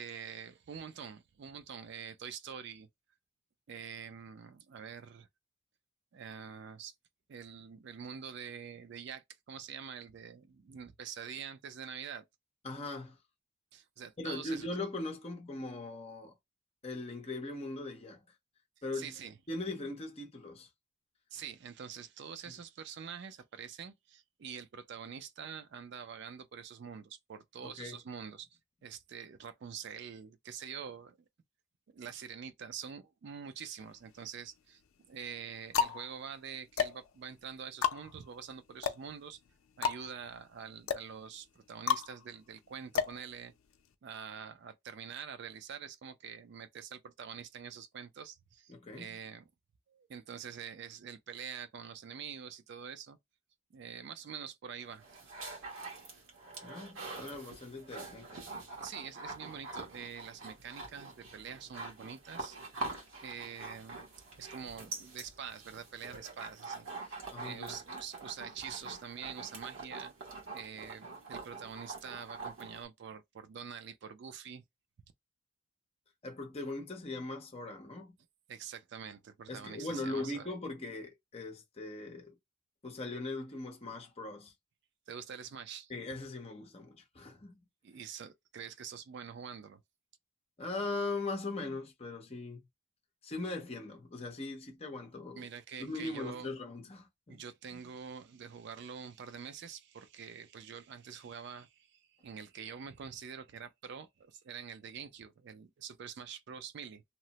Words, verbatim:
Eh, un montón, un montón. Eh, Toy Story. eh, a ver, eh, el, el mundo de, de Jack, ¿cómo se llama? El de Pesadilla antes de Navidad. Ajá. O sea, Bueno, todos yo, yo esos. lo conozco como El Increíble Mundo de Jack, pero Sí, sí, tiene diferentes títulos. sí. Entonces todos esos personajes aparecen y el protagonista anda vagando por esos mundos, por todos Ok. esos mundos. Este, Rapunzel, qué sé yo, La Sirenita, son muchísimos. Entonces, eh, el juego va de que él va, va entrando a esos mundos, va pasando por esos mundos, ayuda al- a, los protagonistas del, del cuento, ponerle a, a terminar, a realizar. Es como que metes al protagonista en esos cuentos. Ok. eh, entonces, eh, es, él pelea con los enemigos y todo eso. Eh, más o menos por ahí va. Ah, suena bastante interesante. Sí, es, es bien bonito. Eh, las mecánicas de pelea son muy bonitas. Eh, es como de espadas, ¿verdad? Pelea de espadas, así. Eh, us- us- usa hechizos también, usa magia. Eh, el protagonista va acompañado por, por Donald y por Goofy. El protagonista se llama Sora, ¿no? Exactamente, el Es que, protagonista bueno, se lo llama Sora. ubico porque este, pues salió en el último Smash Bros. ¿Te gusta el Smash? Sí, ese sí me gusta mucho. ¿Y, y so- crees que sos bueno jugándolo? Ah, más o menos, pero sí, sí me defiendo. O sea, sí, sí te aguanto Mira los que, que mínimos tres yo, rounds. yo tengo de jugarlo un par de meses porque pues yo antes jugaba en el que yo me considero que era pro, era en el de GameCube, el Super Smash Bros. Melee.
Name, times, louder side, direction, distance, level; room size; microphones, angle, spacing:
voice 1, 0.0-2.9 3.7-5.3 6.1-6.9 7.3-12.3 13.7-14.8 18.9-19.4 21.3-28.5 28.8-31.2 31.9-34.8 35.1-39.4 39.8-43.5 44.0-49.5 49.9-53.2 53.7-55.0 58.8-62.6 63.2-64.1 64.4-70.1 70.5-74.6 78.5-80.5 85.1-85.9 87.8-89.8 95.4-96.5 97.3-107.0, right 7 dB, 60° right, 0.4 m, -46 dB
voice 2, 12.6-13.2 14.2-16.4 16.8-18.2 18.8-19.1 19.5-20.7 27.6-28.0 48.7-49.2 56.6-58.4 67.0-67.8 76.2-78.2 79.5-82.4 82.8-84.5 85.9-87.6 90.6-92.6 93.2-95.5 95.8-97.4, left 2 dB, 30° left, 0.7 m, -40 dB
sound 1, 33.8-34.5 35.2-43.9, left 7 dB, 85° left, 0.4 m, -35 dB
sound 2, 54.8-72.8, right 3 dB, 75° right, 1.1 m, -45 dB
2.9 x 2.0 x 2.8 m
head